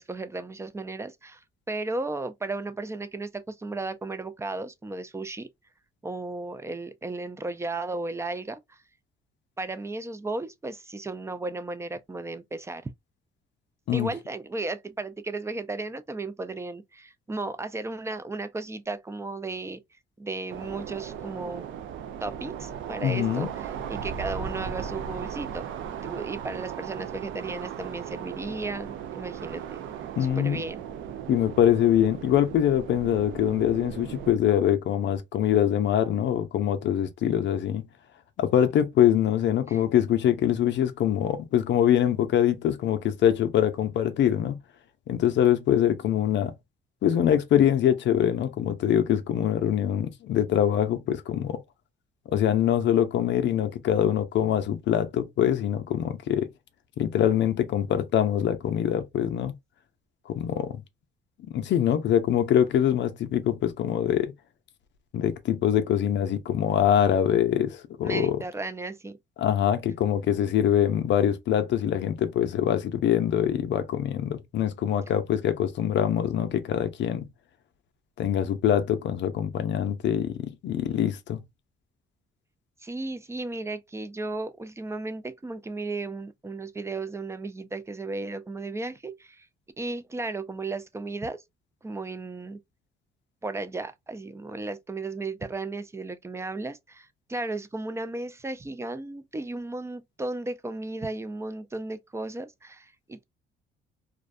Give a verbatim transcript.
escoger de muchas maneras, pero para una persona que no está acostumbrada a comer bocados como de sushi o el, el enrollado o el alga, para mí esos bowls pues sí son una buena manera como de empezar. Mm. Igual ta- uy, a ti- para ti que eres vegetariano también podrían como hacer una, una cosita como de, de muchos como toppings para Ujú. esto y que cada uno haga su bowlcito. Tú- Y para las personas vegetarianas también serviría, imagínate, súper Mm, bien. y me parece bien. Igual pues ya depende de que donde hacen sushi, pues debe haber como más comidas de mar, ¿no? O como otros estilos así. Aparte, pues no sé, ¿no? Como que escuché que el sushi es como, pues como vienen bocaditos, como que está hecho para compartir, ¿no? Entonces tal vez puede ser como una, pues una experiencia chévere, ¿no? Como te digo que es como una reunión de trabajo, pues como, o sea, no solo comer y no que cada uno coma su plato, pues, sino como que literalmente compartamos la comida, pues, ¿no? Como, sí, ¿no? O sea, como creo que eso es más típico, pues, como de, de tipos de cocina así como árabes o, Mediterránea, sí. ajá, que como que se sirven varios platos y la gente pues se va sirviendo y va comiendo. No es como acá, pues, que acostumbramos, ¿no? Que cada quien tenga su plato con su acompañante y, y listo. Sí, sí, mira que yo últimamente como que miré un- unos videos de una amiguita que se había ido como de viaje y claro, como las comidas, como en por allá, así como las comidas mediterráneas y de lo que me hablas, claro, es como una mesa gigante y un montón de comida y un montón de cosas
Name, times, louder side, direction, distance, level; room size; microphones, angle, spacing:
voice 1, 0.0-1.4 1.7-5.5 6.0-8.8 9.6-12.9 13.9-19.8 20.2-21.7 22.2-25.6 25.9-29.8 30.2-30.8 39.7-39.8 68.0-69.2 82.8-89.5 89.8-91.4 91.8-92.6 93.4-103.2, right 2 dB, 15° right, 0.3 m, -35 dB
sound 1, 20.5-34.3, right 8 dB, 75° right, 0.4 m, -37 dB
voice 2, 23.0-23.5 30.2-30.6 31.3-37.8 38.4-44.6 45.1-46.5 47.0-51.6 52.3-56.5 57.0-59.5 60.3-60.7 61.5-64.3 65.1-68.4 69.4-77.2 78.2-81.4, left 10 dB, 65° left, 0.5 m, -24 dB
2.5 x 2.1 x 2.4 m
cardioid pair, 90°, 20 cm